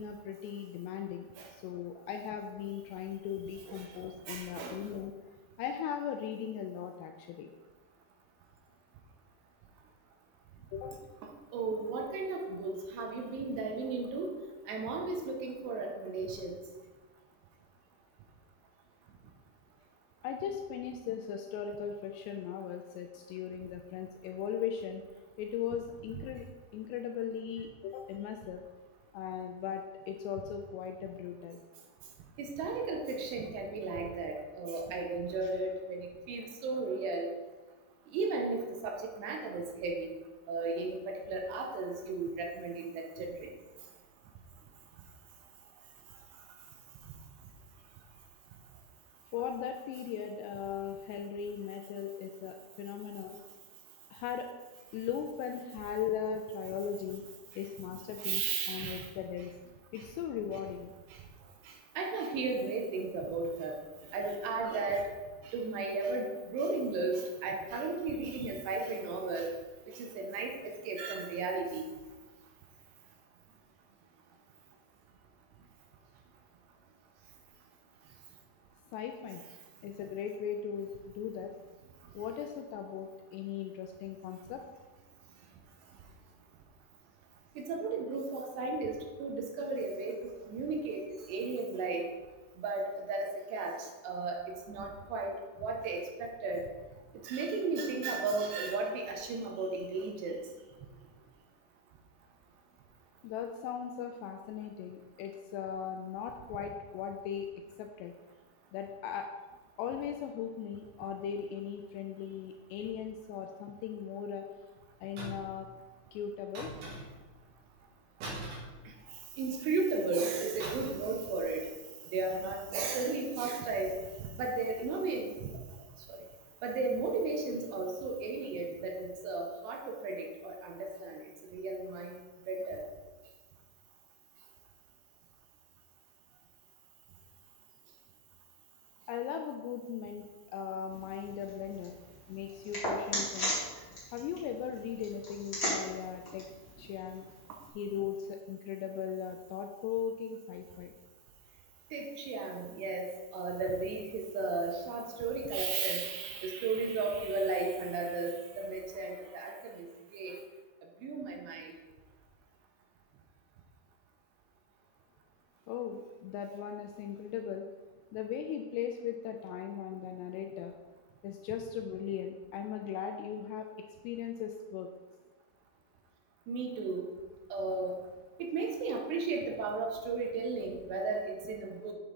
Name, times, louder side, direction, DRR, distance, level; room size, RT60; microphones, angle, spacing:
voice 1, 0.0-5.1 5.6-7.5 10.7-11.0 20.2-25.0 25.4-26.5 26.7-28.6 29.1-31.6 49.3-53.4 54.1-54.5 54.9-57.3 57.6-59.5 59.9-60.9 78.9-79.4 79.8-81.5 82.1-84.6 103.2-107.5 107.8-108.1 108.7-109.3 109.8-114.5 115.0-115.7 116.1-116.7 139.1-142.0 142.3-143.5 144.1-146.5 146.8-147.3 147.8-150.9 165.7-167.7 168.1-170.8 171.2-173.7 174.0-174.9, left 8 dB, 85° left, 5 dB, 2.5 m, -38 dB
voice 2, 4.3-4.8 11.5-14.4 14.7-16.6 32.4-37.3 38.1-40.2 40.5-43.5 58.2-59.1 60.0-60.1 61.1-61.2 61.6-63.8 64.1-65.1 65.4-69.6 69.9-70.6 70.8-71.9 87.6-91.0 91.3-92.1 92.6-96.7 97.2-100.4 118.9-119.0 119.4-121.7 122.1-124.0 124.4-125.5 126.1-126.2 126.6-131.2 131.5-132.2 132.5-132.8 151.9-160.4 161.0-161.7 176.5-177.1 177.5-178.0 178.4-181.9, right 3 dB, 80° right, 2 dB, 2.8 m, -35 dB
sound 1, 115.2-115.6 116.6-117.3 118.2-119.4 120.6-121.1 121.4-121.6, right 2 dB, 60° right, 3.8 m, -42 dB
sound 2, 140.9-147.7, left 1 dB, 35° left, 1.0 m, -38 dB
7.8 x 7.1 x 3.8 m, 1.2 s
omnidirectional pair, 5.3 m